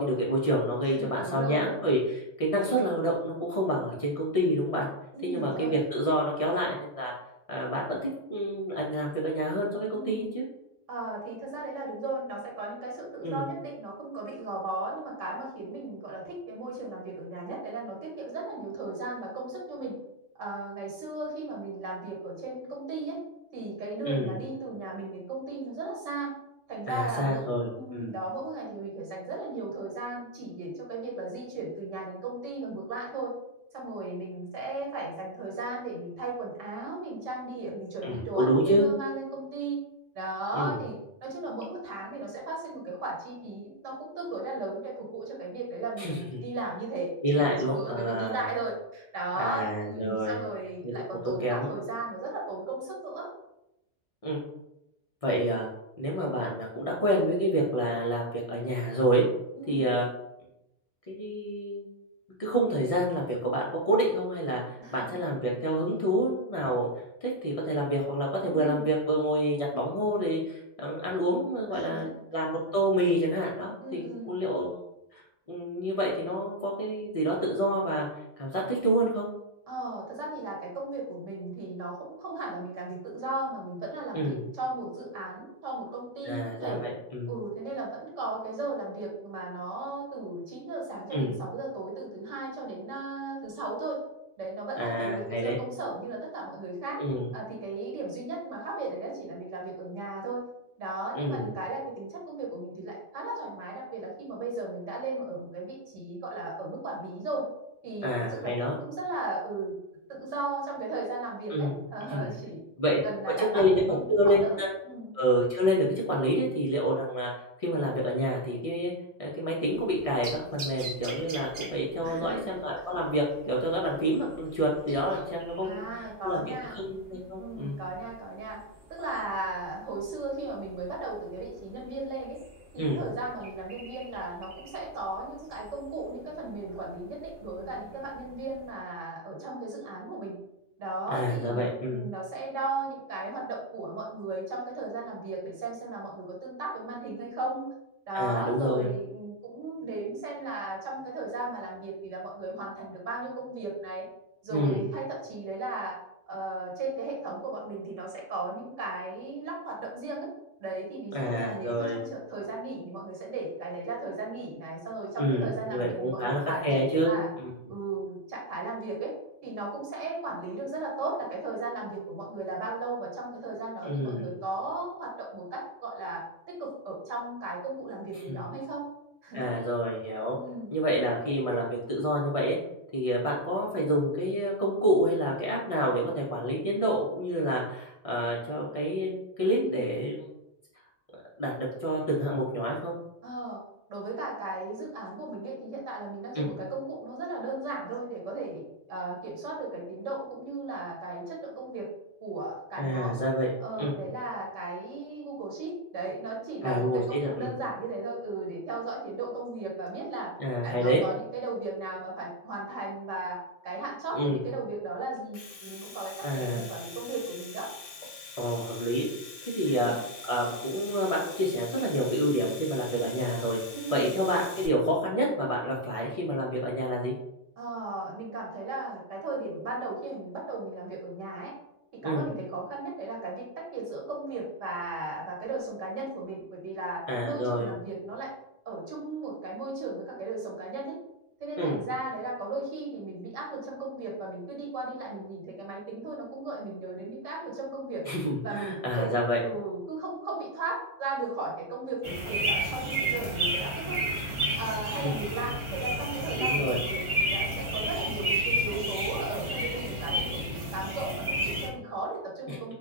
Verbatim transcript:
điều kiện môi trường nó gây cho bạn sao nhãng, rồi cái năng suất lao động nó cũng không bằng ở trên công ty, đúng không bạn? Thế nhưng mà cái việc tự do nó kéo lại nên là, à, bạn vẫn thích, ừm, à, làm việc ở nhà hơn so với công ty chứ? Ờ, thì thật ra đấy là đúng rồi, nó sẽ có những cái sự tự do Ừm, nhất định, nó không có bị gò bó. Nhưng mà cái mà khiến mình, gọi là, thích cái môi trường làm việc ở nhà nhất đấy là nó tiết kiệm rất là nhiều thời gian và công sức cho mình. Ờ, ngày xưa khi mà mình làm việc ở trên công ty ấy, thì cái đường mà ừm, đi từ nhà mình đến công ty nó rất là xa, thành ra à, là xa mỗi rồi, ừm, ừm, đó, mỗi một ngày thì mình phải dành rất là nhiều thời gian chỉ để cho cái việc là di chuyển từ nhà đến công ty và ngược lại thôi. Xong rồi mình sẽ phải dành thời gian để mình thay quần áo, mình trang điểm, mình chuẩn bị ừm, đồ cũng ăn đúng chứ. trưa mang lên công ty. Đó, Ừm, thì nói chung là mỗi một tháng thì nó sẽ phát sinh một cái khoản chi phí nó cũng tương đối là lớn để phục vụ cho cái việc đấy là mình đi làm như thế, đi chỉ để lại, đúng không? sở hữu cái việc đi À, lại thôi. Đó, à, ừm, xong rồi, rồi thế thì lại còn cũng tốn tốn cả kém. thời gian và rất là tốn công sức nữa. Ừm. Vậy, à, nếu mà bạn, à, cũng đã quen với cái việc là làm việc ở nhà rồi ấy, thì, Ừm. ờ, cái cái khung thời gian làm việc của bạn có cố định không? Hay là bạn sẽ làm việc theo hứng thú, lúc nào thích thì có thể làm việc, hoặc là có thể vừa làm Ừm. việc vừa ngồi nhặt bỏng ngô rồi, ờ, ăn uống, ơ, gọi là, làm một tô mì chẳng hạn, đó, Ừm, thì ừm. liệu, ừm, như vậy thì nó có cái gì đó tự do và cảm giác thích thú hơn không? Ờ, thật ra thì là cái công việc của mình thì nó không không hẳn là mình làm việc tự do, mà mình vẫn là làm việc Ừm, cho một dự án, cho một công ty à, cụ ra thể. vậy, ừm, Ừ, thế nên là vẫn có cái giờ làm việc mà nó từ chín giờ sáng cho đến ừm, sáu giờ tối, từ thứ Hai cho đến, a, thứ Sáu thôi. Đấy, nó vẫn là đều à, đều cái hay giờ đấy, công sở như là tất cả mọi người khác. ừm, À, thì cái điểm duy nhất mà khác biệt đấy là chỉ là mình làm việc ở nhà thôi. Đó, nhưng mà được ừm, cái là cái tính chất công việc của mình thì lại khá là thoải mái, đặc biệt là khi mà bây giờ mình đã lên ở một cái vị trí, gọi là, ở mức quản lý rồi, thì thực à, sự là hay đó, cũng rất là, ừ, tự do trong cái thời gian làm việc ấy, ừm. ờ, chỉ chỉ Vậy cần là vậy trước đảm bảo đây nếu mà đúng chưa khoảng lên, giờ. a, Ừm. ừ, chưa lên được cái chức quản lý đấy, thì liệu rằng là khi mà làm việc ở nhà thì cái, a, cái máy tính có bị cài các phần mềm, kiểu như là, cũng phải theo dõi xem bạn có làm việc, kiểu, theo dõi bàn phím hoặc là chuột gì đó để xem nó có À, có có làm việc hay nha. không hay không? Ừm, Ừm, có nha, có nha. Tức là hồi xưa khi mà mình mới bắt đầu từ cái vị trí nhân viên lên ấy, thì cái ừm, thời gian mà mình làm nhân viên là nó cũng sẽ có những cái công cụ, những cái phần mềm quản lý nhất định đối với cả những cái bạn nhân viên mà ở trong cái dự án của mình. Đó, à, ra thì, vậy, ừm, ừm, nó sẽ đo những cái hoạt động của mọi người trong cái thời gian làm việc để xem xem là mọi người có tương tác với màn hình hay không. à, Đó, đúng rồi, rồi, ừm, cũng đếm xem là trong cái thời gian mà làm việc thì là mọi người hoàn thành được bao nhiêu công việc này. Rồi ừm, hay thậm chí đấy là, ờ, trên cái hệ thống của bọn mình thì nó sẽ có những cái lock hoạt động riêng ấy. Đấy, thì ví dụ như là à, nếu như rồi, trong trường thời gian nghỉ thì mọi người sẽ để cái đấy là thời gian nghỉ này, xong rồi trong cái ừm, thời gian như làm vậy việc thì cũng mọi khá người là khắt phải khe ấy để nó chứ, là, ừm, ừ, trạng thái làm việc ấy. Thì nó cũng sẽ quản lý được rất là tốt là cái thời gian làm việc của mọi người là bao lâu và trong cái thời gian đó thì mọi ừm. người có hoạt động một cách, gọi là, tích cực ở trong cái công cụ làm việc của nhóm hay không. À, rồi, hiểu. Ừm. Như vậy là khi mà làm việc tự do như vậy ấy, thì, ờ, bạn có phải dùng cái, ơ, công cụ hay là cái app nào để có thể quản lý tiến độ, cũng như là, ờ, cho cái cái list để, ờ, đạt được cho từng hạng mục nhỏ hay không? Ờ, đối với cả cái dự án của mình ấy, thì hiện tại là mình đang dùng Ừm, một cái công cụ nó rất là đơn giản thôi để có thể, ờ, kiểm soát được cái tiến độ cũng như là cái chất lượng công việc của cả à, nhóm. ra vậy. Ờ, Ừm, đấy là cái Google Sheet. Đấy, nó chỉ là à, một cái Google công Sheet à? cụ Ừm, đơn giản như thế thôi, ừ, để theo dõi tiến độ công việc và biết là à, cả hay nhóm đấy. có những cái đầu việc nào mà phải hoàn thành và cái hạn chót của những Ừm, cái đầu việc đó là gì, thì mình cũng có cái cách để mà à. mình quản lý công việc của mình đó. Ồ, hợp lý. Thế thì, ờ, ờ, cũng, ơ, bạn cũng chia sẻ rất là nhiều cái ưu điểm khi mà làm việc ở nhà rồi. Vậy Ừm. theo bạn cái điều khó khăn nhất mà bạn gặp phải khi mà làm việc ở nhà là gì? Ờ, mình cảm thấy là cái thời điểm ban đầu khi mà mình bắt đầu mình làm việc ở nhà ấy, thì cái mà Ừm, mình thấy khó khăn nhất đấy là cái việc tách biệt giữa công việc và và cái đời sống cá nhân của mình. Bởi vì là cái à, môi trường rồi. làm việc nó lại ở chung một cái môi trường với cả cái đời sống cá nhân ấy. Thế nên Ừm, thành ra đấy là có đôi khi thì mình bị áp lực trong công việc và mình cứ đi qua đi lại mình nhìn thấy cái máy tính thôi nó cũng gợi mình nhớ đến những cái áp lực trong công việc. Và mình, à, kiểu, ra vậy. ừ, cứ không không bị thoát ra được khỏi cái công việc của mình, kể cả sau khi cái giờ làm việc đấy đã kết thúc. Ờ, hay là Ừm, ngược lại, đấy là trong cái thời gian đúng mình rồi. làm việc thì là sẽ có rất là nhiều những cái yếu tố ở trong cái cuộc sống cá nhân của mình nó cám dỗ và nó khiến cho mình khó để tập trung vào công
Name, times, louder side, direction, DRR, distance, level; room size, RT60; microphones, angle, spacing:
voice 1, 0.0-4.9 5.2-7.1 7.5-10.4 13.2-13.4 24.1-24.3 26.9-28.1 38.0-38.9 40.5-40.8 46.0-46.4 47.2-48.4 49.4-50.4 50.8-50.9 51.2-51.7 54.2-54.4 55.2-55.7 56.0-59.2 59.7-60.0 61.1-61.9 62.4-66.9 67.2-74.8 75.1-75.2 75.5-78.1 78.4-79.3 84.1-84.4 86.2-87.3 91.1-91.3 94.8-95.6 97.0-97.3 101.1-101.5 108.0-108.8 111.5-111.8 112.1-112.3 112.8-113.0 113.4-114.7 115.2-117.3 117.6-118.9 119.2-125.9 126.2-126.4 126.7-127.8 132.8-133.0 141.1-142.0 148.1-148.9 154.5-154.8 161.1-162.0 165.2-167.5 173.8-174.3 178.3-178.4 179.3-180.4 180.7-182.6 182.9-190.1 191.1-192.9 196.3-196.4 202.8-203.5 203.8-203.9 206.6-207.5 210.4-211.0 214.1-214.4 216.2-216.7 218.4-219.1 219.5-219.9 220.3-223.6 223.9-227.1 232.0-232.3 237.1-237.7 241.6-241.8 248.1-249.4 255.0-255.1 256.4-256.8 262.5-262.7, equal, 55° left, -3 dB, 0.4 m, -28 dB
voice 2, 0.8-1.8 5.1-5.8 9.9-10.3 10.9-20.0 20.4-23.2 23.5-26.3 26.7-27.5 27.7-33.3 33.7-39.8 40.1-47.1 47.4-53.3 59.5-59.8 64.8-65.2 68.4-68.9 71.7-72.1 73.8-74.3 79.7-86.8 87.3-94.0 94.4-97.0 97.3-100.5 100.8-107.5 107.8-109.7 110.1-112.6 113.0-115.1 122.0-122.5 125.6-126.8 127.4-128.6 128.9-132.4 132.7-140.4 140.8-147.7 148.1-154.1 154.4-156.0 156.3-160.3 160.6-167.3 167.7-169.1 169.4-178.9 179.2-179.5 180.3-180.7 189.4-189.9 193.2-193.6 193.9-198.6 198.9-201.9 202.2-203.2 203.6-210.3 210.6-217.7 219.6-219.9 223.7-224.1 227.6-231.5 232.0-238.3 238.7-240.9 241.4-248.1 248.4-254.0 254.5-262.7, right 2 dB, 85° right, -1 dB, 1.3 m, -36 dB
sound 1, 119.7-138.7, right 2 dB, 60° right, 0.8 m, -48 dB
Domestic sounds home sounds, 215.2-224.7, left 4 dB, 85° left, 1.0 m, -45 dB
sound 2, 252.0-261.7, right 1 dB, 45° right, 0.4 m, -30 dB
2.3 x 2.2 x 3.7 m, 0.84 s
omnidirectional pair, 1.3 m